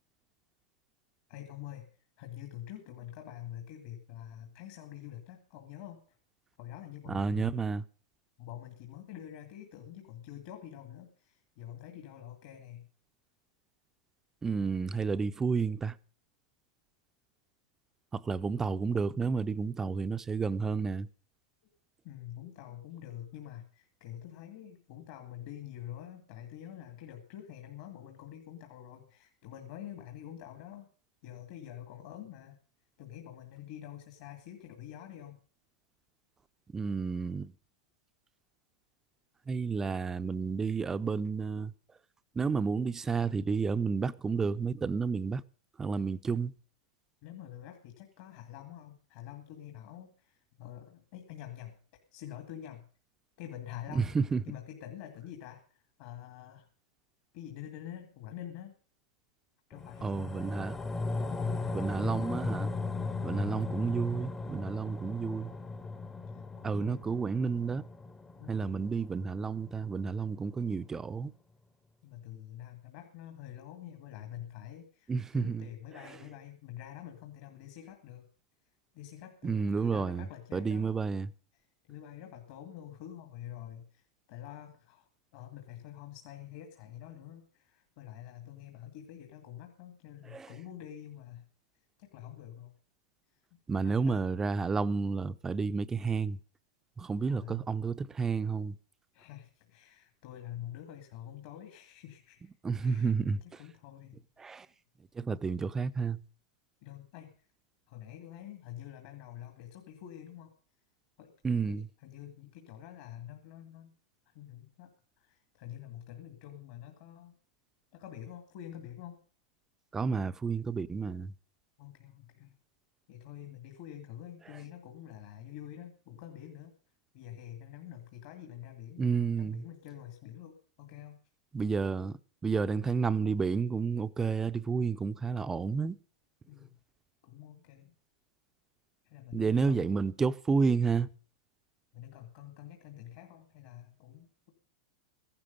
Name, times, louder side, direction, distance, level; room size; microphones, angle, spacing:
voice 1, 1.3-1.9 2.2-6.2 6.6-7.6 8.4-12.9 22.0-30.9 31.2-32.6 33.0-35.4 47.2-51.8 52.1-52.9 53.4-54.1 54.4-56.7 57.3-58.8 59.7-60.5 61.4-61.8 63.3-63.7 66.3-67.1 68.4-68.7 72.0-78.3 78.9-80.9 81.9-91.5 92.0-92.7 93.5-94.3 97.1-97.6 99.1-102.4 102.8-104.7 106.8-107.5 107.9-110.5 111.2-111.3 111.7-114.0 114.3-114.9 115.2-117.4 117.9-119.2 121.8-122.5 123.1-126.8 127.1-131.2 136.5-136.8 137.2-137.9 139.0-139.9 141.9-144.5, left 11 dB, 55° left, 2.2 m, -47 dB
voice 2, 7.1-7.8 14.4-16.0 18.1-21.1 36.7-37.5 39.5-41.7 42.3-45.4 45.8-46.5 53.9-54.4 60.0-60.8 61.7-62.7 63.2-65.5 66.6-67.8 68.5-71.3 75.1-75.7 79.4-80.3 80.5-81.3 90.3-90.5 93.7-96.4 97.0-98.8 102.6-103.4 104.4-104.7 105.1-106.2 111.4-111.9 119.9-121.3 129.0-129.6 131.5-136.0 139.3-141.1, right 5 dB, 15° right, 0.6 m, -31 dB
sound 1, 59.7-70.3 70.7-70.8, left 3 dB, 15° left, 0.8 m, -38 dB
15.0 x 11.5 x 5.3 m
hypercardioid pair, 125°, 3 cm